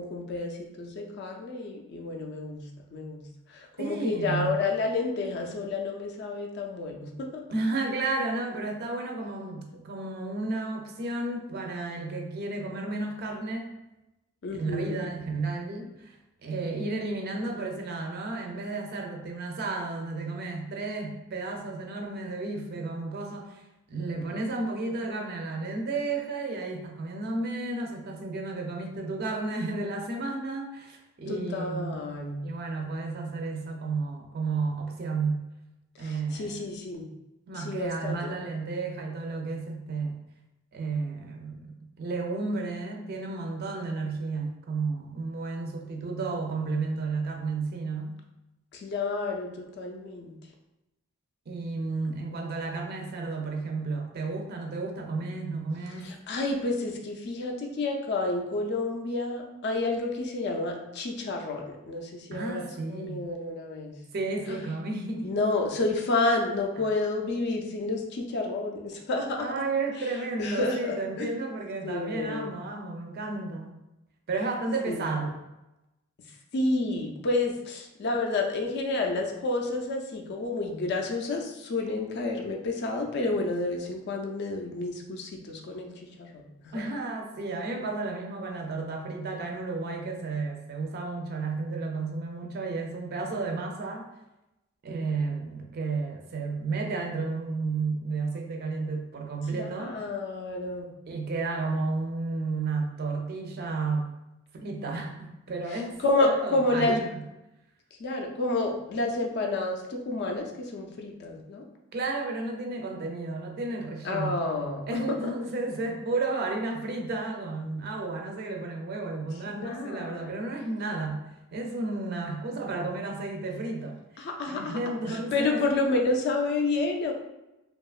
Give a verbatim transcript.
con pedacitos de carne y, y bueno, me gusta, me gusta. Como que ya Sí. ahora la lenteja sola no me sabe tan bueno. Ah, claro, no, pero está bueno como, como una opción para el que quiere comer menos carne en la Ujú. vida en general, eh, ir eliminando por ese lado, ¿no? En vez de hacerte un asado donde te comes tres pedazos enormes de bife con coso, le pones un poquito de carne a la lenteja y ahí estás comiendo menos, estás sintiendo que comiste tu carne de la semana y, Total. y bueno, puedes hacer eso como, como opción. Sí, Eh, sí, sí. Más Sí, que además bastante. la lenteja y todo lo que es este eh, legumbre tiene un montón de energía, como un buen sustituto o complemento de la carne en sí, ¿no? Claro, totalmente. Y mm, en cuanto a la carne de cerdo, por ejemplo, ¿te gusta, no te gusta, comés, no comés? Ay, pues es que fíjate que acá en Colombia hay algo que se llama chicharrón. No sé si Ah, habrás sí. comido alguna vez. Sí, sí, comí. No, soy fan, no puedo vivir sin los chicharrones. Ay, es tremendo, sí, te entiendo porque Sí, también no, amo, no. amo, me encanta. Pero es bastante pesado. Sí. Sí, pues la verdad, en general las cosas así como muy grasosas suelen caerme pesado, pero bueno, de vez en cuando me doy mis gustitos con el chicharrón. Ah, sí, a mí me pasa lo mismo con la torta frita acá en Uruguay, que se, se usa mucho, la gente lo consume mucho y es un pedazo de masa eh, que se mete adentro de, un- de aceite caliente por completo Claro. y queda como una tortilla frita, pero es Como, como las, mal. claro, como las empanadas tucumanas que son fritas, ¿no? Claro, pero no tiene contenido, no tiene relleno. Ah, Entonces es puro harina frita con agua, no sé qué le ponen huevo, le pondrán, no sé la verdad, pero no claro. es nada. Es una excusa para comer aceite frito. Pero Entonces, por lo menos sabe bien, ¿no?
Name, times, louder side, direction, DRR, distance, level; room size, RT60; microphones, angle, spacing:
voice 1, 0.0-7.4 14.4-15.0 31.3-32.5 36.0-37.1 37.6-38.2 48.7-50.4 56.0-63.9 64.5-64.6 65.2-69.7 70.4-71.3 71.8-72.6 74.9-75.3 76.5-86.8 99.5-100.9 105.7-107.0 108.0-111.6 114.0-114.8 119.5-120.4 124.2-124.8 125.1-127.1, left 2 dB, 50° left, 2 dB, 0.4 m, -30 dB
voice 2, 3.8-4.5 7.5-13.7 14.5-23.6 23.9-32.0 32.4-35.5 36.0-36.6 37.5-40.2 40.7-48.2 51.5-56.1 62.3-63.2 64.1-65.3 69.4-73.8 74.3-75.3 86.7-94.1 94.8-100.0 101.1-104.1 104.5-107.2 111.9-114.4 114.9-121.2 121.5-125.6, right 3 dB, 50° right, 2 dB, 0.4 m, -32 dB
2.7 x 2.3 x 2.3 m, 0.95 s
head